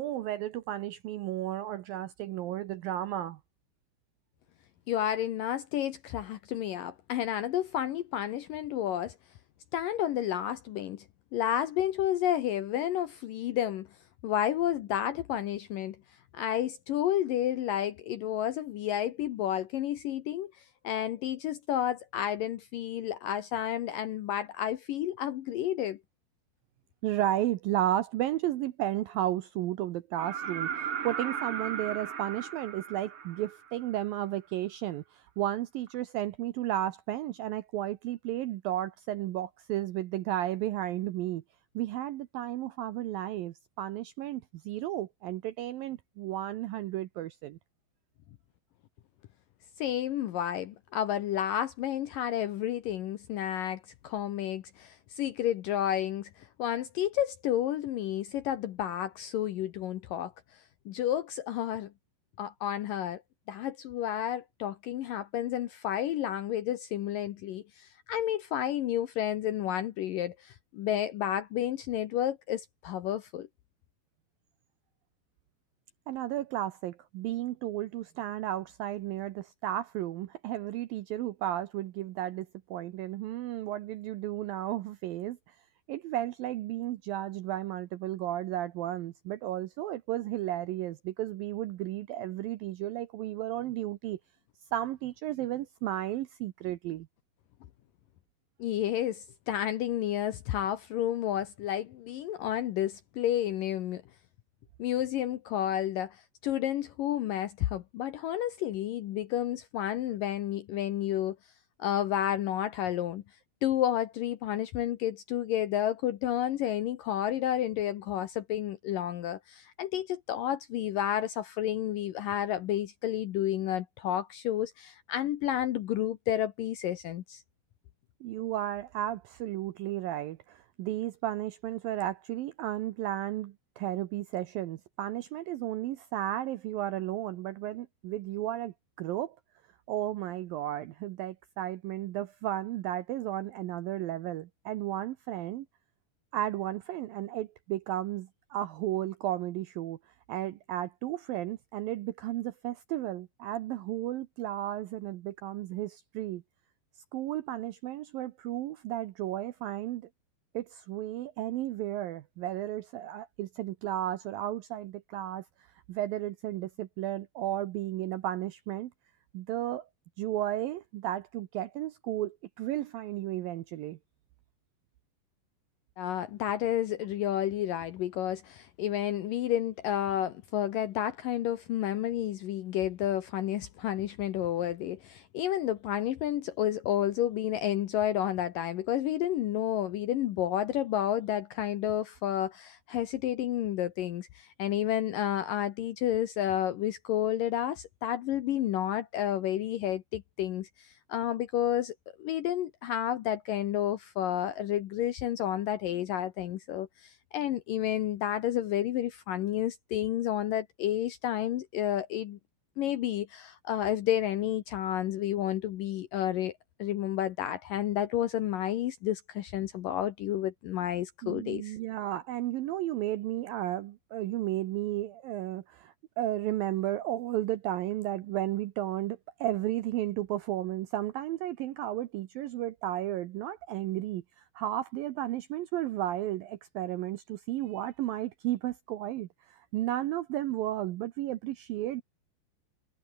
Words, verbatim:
know whether to punish me more or just ignore the drama. Your arena stage cracked me up. And another funny punishment was stand on the last bench. Last bench was a heaven of freedom. Why was that a punishment? I stood there like it was a V I P balcony seating, and teachers thought I didn't feel ashamed, and but I feel upgraded. Right, last bench is the penthouse suite of the classroom. Putting someone there as punishment is like gifting them a vacation. Once teacher sent me to last bench and I quietly played dots and boxes with the guy behind me. We had the time of our lives. Punishment zero, entertainment one hundred percent. Same vibe. Our last bench had everything snacks, comics, secret drawings. Once teachers told me, sit at the back so you don't talk. Jokes are uh, on her. That's where talking happens in five languages simultaneously. I made five new friends in one period. Ba- backbench network is powerful. Another classic, being told to stand outside near the staff room. Every teacher who passed would give that disappointed, hmm, what did you do now face. It felt like being judged by multiple gods at once, but also it was hilarious because we would greet every teacher like we were on duty. Some teachers even smiled secretly. Yes, standing near staff room was like being on display in a mu- museum called Students Who Messed Up. But honestly, it becomes fun when y- when you uh, were not alone. Two or three punishment kids together could turn any corridor into a gossiping longer. And teacher thought we were suffering. We were basically doing a talk shows, unplanned group therapy sessions. You are absolutely right. These punishments were actually unplanned therapy sessions. Punishment is only sad if you are alone, but when with you are a group, oh my god, the excitement, the fun, that is on another level. And one friend add one friend and it becomes a whole comedy show, and add two friends and it becomes a festival, add the whole class and it becomes history. School punishments were proof that joy find its way anywhere, whether it's uh, it's in class or outside the class, whether it's in discipline or being in a punishment. The joy that you get in school, it will find you eventually. Uh, that is really right because even we didn't uh, forget that kind of memories. We get the funniest punishment over there. Even the punishments was also being enjoyed on that time because we didn't know, we didn't bother about that kind of uh, hesitating the things. And even uh, our teachers, uh, we scolded us. That will be not uh, very hectic things uh, because we didn't have that kind of uh, regressions on that age, I think so. And even that is a very very funniest things on that age times. Uh, it maybe uh, if there any chance we want to be uh, re- remember that. And that was a nice discussions about you with my school days. Yeah, and you know, you made me, uh, uh, you made me uh, uh, remember all the time that when we turned everything into performance. Sometimes I think our teachers were tired, not angry. Half their punishments were wild experiments to see what might keep us quiet. None of them worked, but we appreciate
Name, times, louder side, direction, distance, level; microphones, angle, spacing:
voice 1, 0.0-3.4 27.0-41.4 41.8-47.6 76.1-85.6 85.9-94.2 94.7-97.1 128.2-139.4 139.9-145.7 146.3-150.0 150.3-156.4 157.1-160.1 160.5-165.4 165.9-168.9 169.3-169.9 170.2-174.0 221.2-242.0, right 13 dB, 75° right, 2.2 m, -33 dB
voice 2, 4.9-9.2 9.7-11.1 11.3-13.9 14.2-16.0 16.3-20.5 20.8-26.0 49.8-60.3 60.9-61.9 62.4-63.2 63.5-73.5 98.6-104.0 104.8-111.4 111.8-113.2 113.6-127.4 176.0-212.4 212.8-216.5 216.8-221.8, left 11 dB, 70° left, 2.1 m, -31 dB
sound 1, 30.2-34.0 35.9-36.0, right 8 dB, 60° right, 1.4 m, -36 dB
omnidirectional pair, 5.1 m